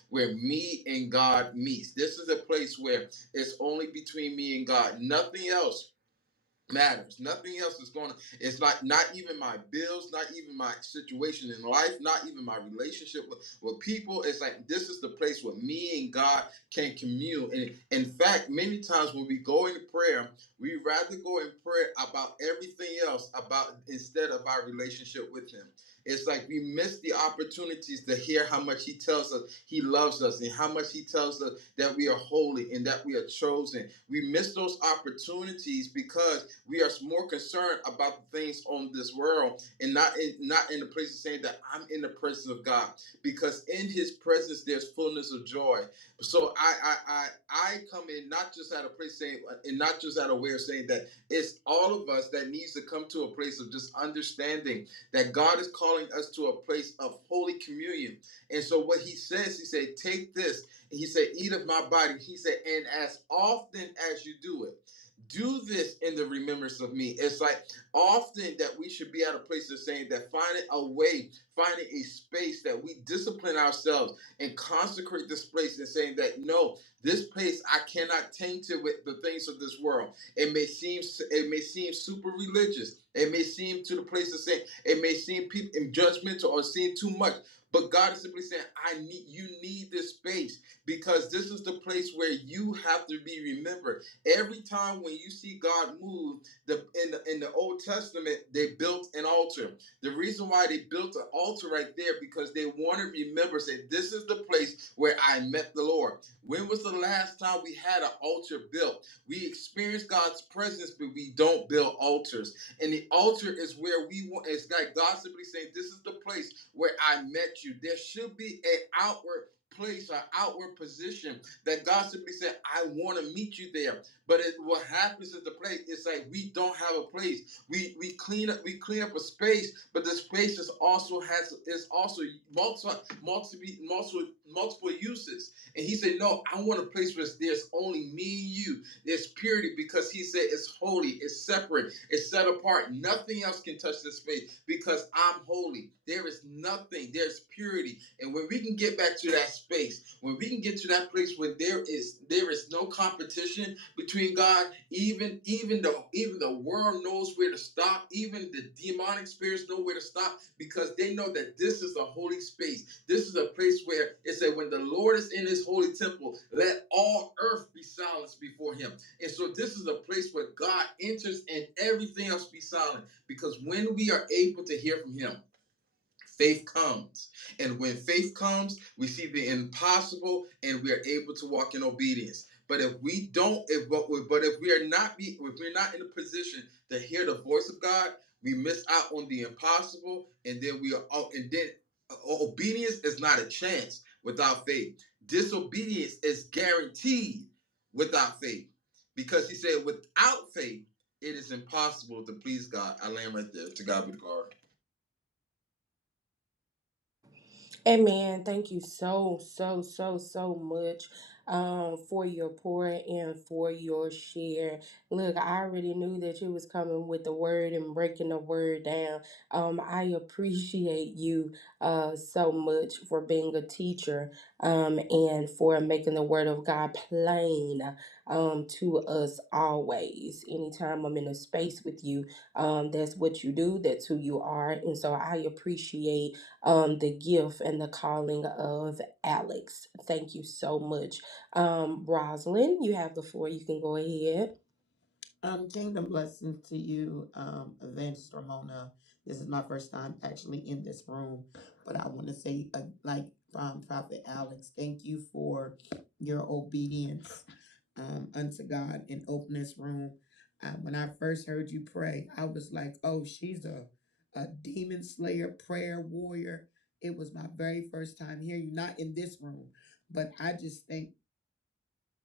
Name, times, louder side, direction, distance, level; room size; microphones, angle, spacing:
voice 1, 0.0-5.8 6.7-20.3 20.6-25.7 26.1-33.8 34.1-60.6 60.9-65.0 65.3-71.2 71.6-76.7 77.0-106.1 106.4-119.4 119.7-124.0 124.3-160.3 160.6-173.0 173.3-175.4 176.4-182.4 182.7-186.6 186.9-188.1 188.4-191.7 192.1-194.0 194.2-194.9 195.3-197.4 197.9-198.6 199.2-200.8 201.2-204.5, right 1 dB, 50° right, 1.5 m, -31 dB
voice 2, 207.9-219.2 219.5-224.3 224.6-238.9 239.2-239.6 240.1-244.5, equal, 20° right, 0.8 m, -31 dB
voice 3, 245.4-248.9 249.3-253.3 253.5-263.9 264.3-266.6 267.0-271.1, left 2 dB, 70° left, 1.2 m, -37 dB
12.5 x 5.7 x 2.4 m
head